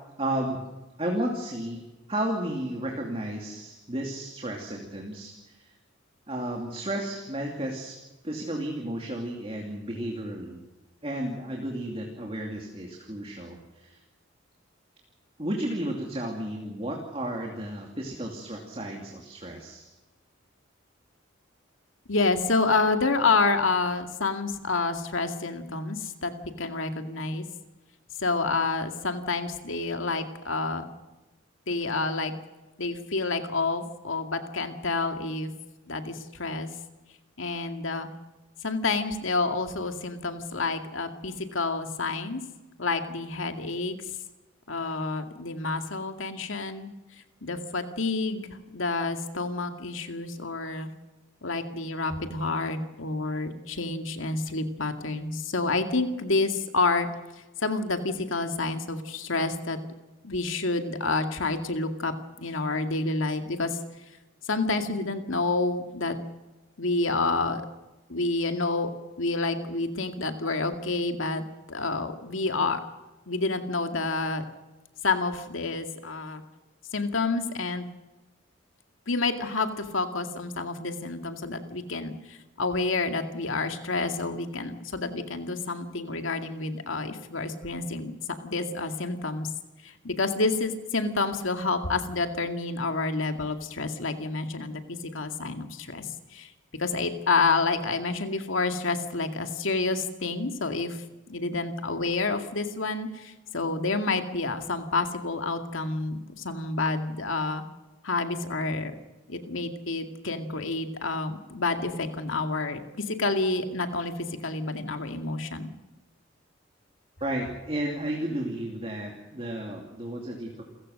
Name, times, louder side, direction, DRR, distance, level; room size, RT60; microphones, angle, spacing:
voice 1, 0.2-0.6 1.0-1.8 2.1-5.7 6.3-8.0 8.2-10.6 11.0-14.0 15.4-19.9 117.2-120.6, right 1 dB, 25° right, 1 dB, 2.6 m, -33 dB
voice 2, 22.1-26.3 26.6-27.5 28.2-30.9 31.7-32.3 32.8-35.5 35.9-36.7 37.4-38.1 38.6-42.4 42.8-44.0 44.7-46.9 47.4-50.9 51.4-57.1 57.6-59.8 60.2-62.1 62.4-63.8 64.4-66.2 66.8-67.6 68.1-68.9 69.2-72.8 73.3-74.4 75.0-76.4 76.9-77.9 79.1-88.2 88.4-89.5 89.8-96.5 96.8-107.6 108.0-108.9 109.3-115.7, left 3 dB, 75° left, 6 dB, 2.2 m, -29 dB
29.0 x 15.5 x 6.6 m, 1.1 s
head